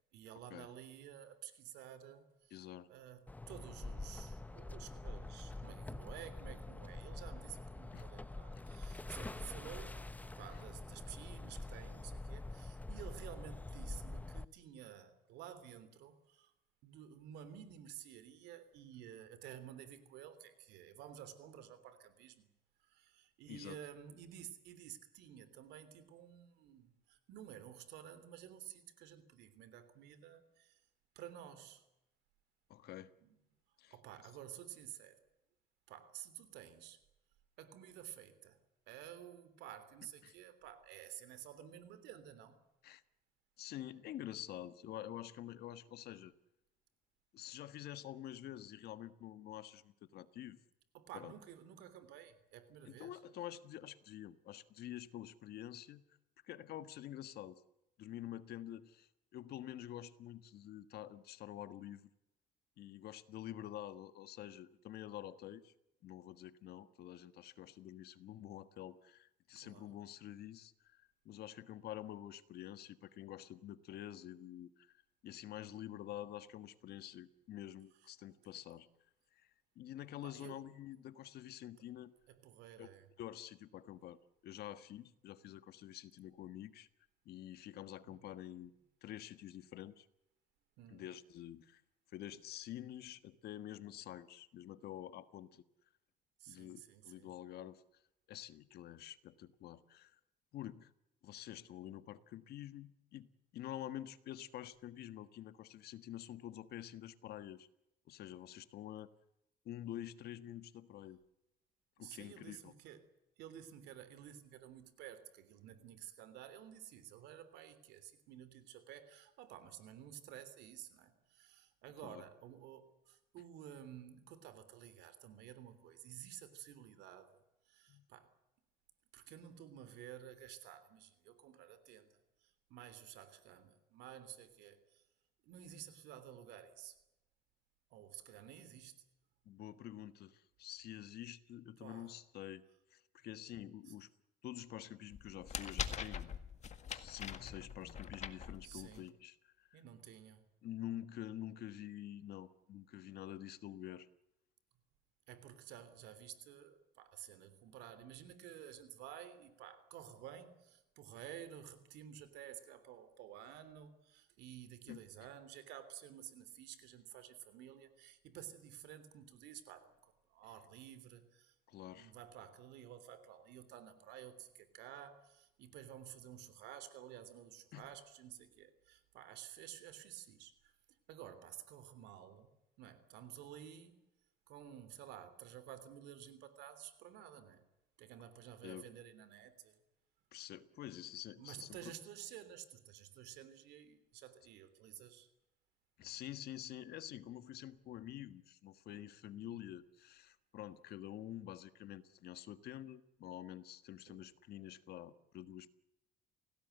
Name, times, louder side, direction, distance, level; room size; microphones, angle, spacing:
voice 1, 0.1-2.6 2.9-16.5 16.8-22.5 22.8-30.8 31.1-31.8 33.2-33.4 33.9-35.2 35.9-37.0 37.6-38.6 38.9-42.6 50.9-53.2 69.5-69.9 80.2-80.6 82.3-83.1 88.0-88.3 90.8-91.1 96.4-97.3 112.0-113.1 113.4-127.4 127.7-128.3 129.1-135.0 135.4-137.0 137.9-139.0 141.8-142.1 143.9-144.0 148.6-149.1 149.7-150.5 155.3-171.5 171.8-180.7 181.1-184.0 184.5-187.6 188.0-189.8 191.4-195.3 198.9-199.1 199.4-199.6 204.1-204.2, right 11 dB, 90° right, 3.3 m, -53 dB
voice 2, 2.5-2.9 7.9-8.1 8.5-8.6 23.5-23.8 32.7-33.1 33.8-33.9 40.2-40.4 42.8-43.0 43.6-46.3 47.3-50.6 51.1-51.3 52.9-56.0 56.4-57.6 58.0-62.1 62.8-65.7 66.0-78.9 79.4-79.5 79.7-82.1 82.8-82.9 83.2-86.9 87.2-88.7 89.0-90.1 90.9-91.8 92.1-95.6 96.5-97.8 98.3-100.2 100.5-100.9 101.2-103.3 103.5-107.7 108.1-109.1 109.6-111.2 112.0-112.7 122.0-122.2 127.9-128.0 139.4-142.6 142.9-144.1 144.4-146.3 146.9-149.8 150.6-154.1 164.9-165.0 171.7-172.1 177.7-177.8 188.6-188.9 190.3-191.9 196.0-205.7, left 12 dB, 70° left, 1.5 m, -48 dB
sound 1, 3.3-14.4, left 2 dB, 10° left, 0.9 m, -46 dB
sound 2, 145.1-149.1, left 7 dB, 45° left, 1.9 m, -43 dB
28.0 x 18.0 x 8.1 m
cardioid pair, 110°, 17 cm